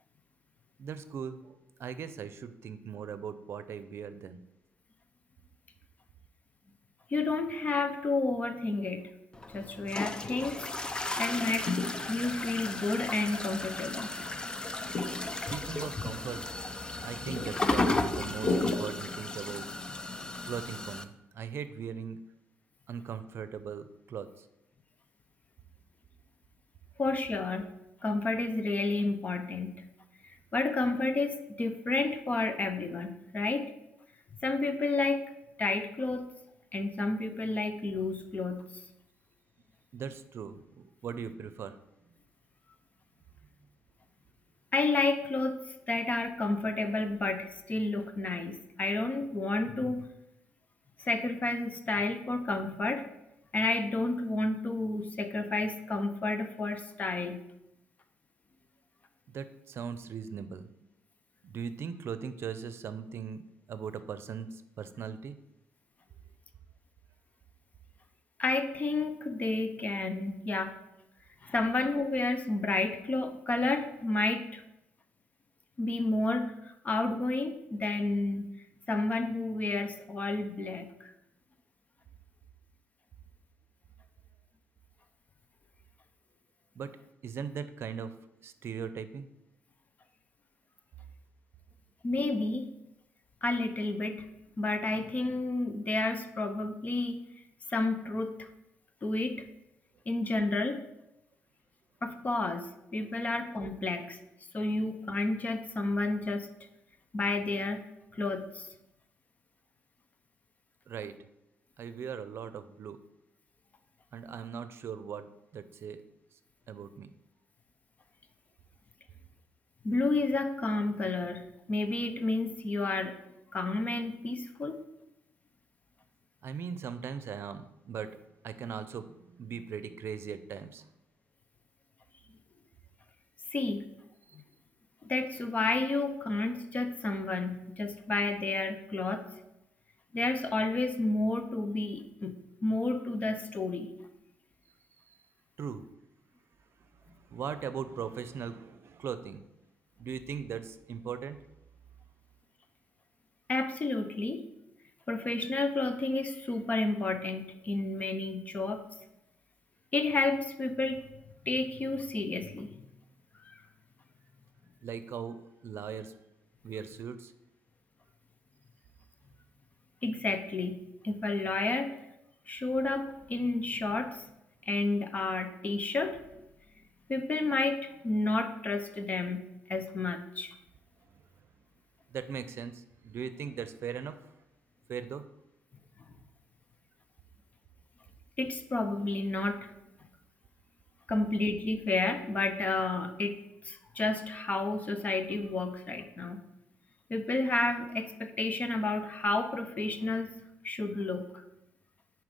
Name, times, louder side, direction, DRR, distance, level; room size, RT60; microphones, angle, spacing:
voice 1, 0.8-4.4 15.3-16.5 17.0-19.7 20.4-22.2 22.9-24.5 39.9-41.8 59.3-60.9 61.4-65.4 86.8-88.2 88.4-89.3 110.9-111.2 111.8-113.0 114.1-116.0 116.7-117.1 126.4-130.9 134.3-134.4 145.1-145.2 145.6-145.9 147.3-149.5 150.0-151.4 164.8-166.1 166.6-167.3 181.1-181.2 182.1-184.3 184.9-185.2, right 7 dB, 60° right, 12 dB, 0.6 m, -39 dB
voice 2, 7.1-9.1 9.5-10.6 11.2-11.7 12.1-14.1 27.0-27.6 28.0-29.7 30.5-33.7 34.4-35.3 35.6-36.3 36.7-38.7 44.7-45.6 45.9-50.0 51.0-53.0 53.5-57.4 68.4-70.7 71.4-74.6 75.8-78.5 78.9-81.1 92.0-92.7 93.4-94.3 94.6-97.2 97.7-98.5 99.0-99.4 100.1-100.8 102.0-104.2 104.5-106.5 107.1-108.7 119.8-121.4 121.7-123.2 123.5-124.8 133.5-133.9 135.0-139.3 140.1-143.9 153.5-154.5 155.1-158.9 159.9-161.0 161.4-162.9 170.0-170.8 171.0-171.9 172.5-174.2 174.7-176.2 177.1-180.5 188.4-189.7 191.1-193.4 193.6-196.4 197.1-200.3 200.6-201.4, left 3 dB, 35° left, 8 dB, 0.9 m, -31 dB
sound 1, 9.3-21.0, left 2 dB, 20° left, 0.5 m, -35 dB
sound 2, 11.3-21.0, left 3 dB, 50° left, 1.2 m, -37 dB
9.7 x 4.6 x 5.3 m, 0.87 s
cardioid pair, 110°, 5 cm